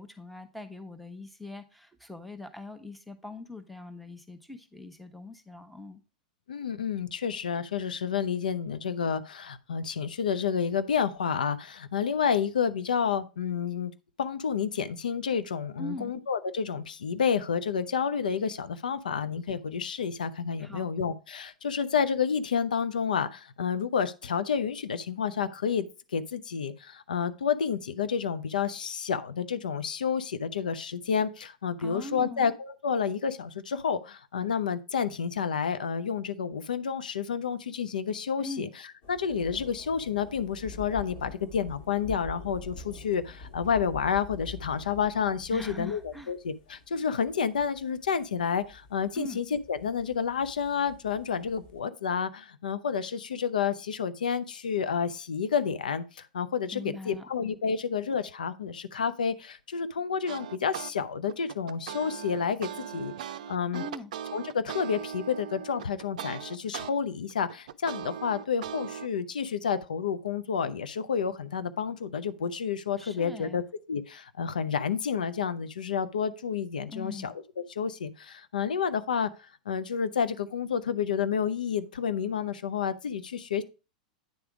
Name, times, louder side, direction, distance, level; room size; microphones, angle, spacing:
voice 1, 0.0-6.0 15.8-16.1 20.6-20.9 31.8-32.5 38.4-38.7 45.5-46.3 49.1-49.4 56.7-57.2 63.7-64.1 73.0-73.6 76.9-77.3, left 2 dB, ahead, 1.0 m, -41 dB
voice 2, 6.5-13.9 14.2-25.9 26.1-38.7 39.1-63.1 63.5-63.8 64.3-73.6 73.9-77.3 77.8-83.6, left 6 dB, 80° left, 0.6 m, -30 dB
sound 1, 39.0-51.8, left 3 dB, 50° left, 1.7 m, -46 dB
sound 2, 60.3-60.9 61.3-66.9 67.3-69.1, right 9 dB, 70° right, 0.4 m, -39 dB
9.2 x 3.5 x 4.9 m
hypercardioid pair, 105°, 4 cm